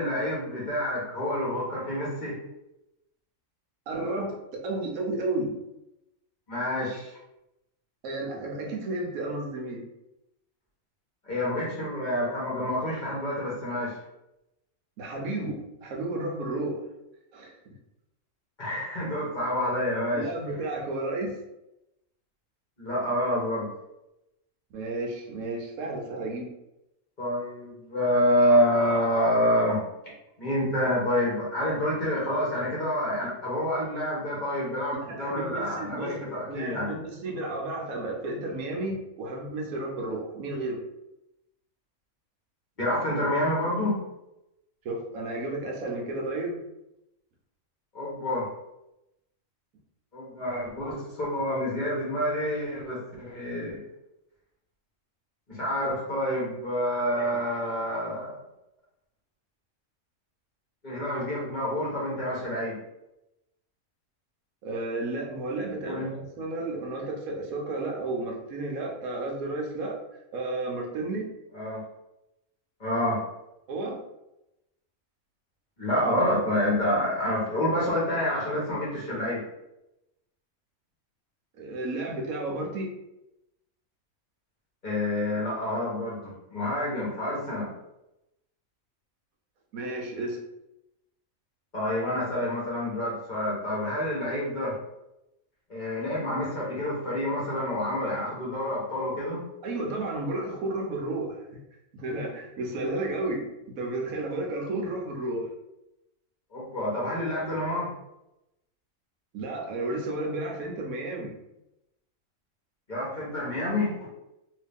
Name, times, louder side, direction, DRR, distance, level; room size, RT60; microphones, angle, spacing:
voice 1, 0.0-2.4 6.5-7.2 11.2-14.0 18.6-20.3 22.8-23.7 27.2-29.8 30.4-36.9 42.8-44.0 47.9-48.5 50.1-53.8 55.5-58.4 60.8-62.8 65.8-66.1 71.5-71.8 72.8-73.2 75.8-79.4 84.8-87.7 91.7-94.7 95.7-99.4 106.5-107.9 112.9-114.1, equal, 35° left, -7 dB, 1.3 m, -28 dB
voice 2, 3.9-5.5 8.0-9.8 15.0-16.9 17.3-17.5 20.1-21.4 24.7-26.5 35.1-36.2 36.5-40.8 44.8-46.6 57.1-57.4 64.6-70.0 70.3-71.3 73.7-74.0 81.6-82.9 89.7-90.4 99.6-101.4 101.9-105.5 109.3-111.3, right 2 dB, 80° right, 0 dB, 1.2 m, -32 dB
3.0 x 2.7 x 3.4 m, 0.90 s
omnidirectional pair, 1.5 m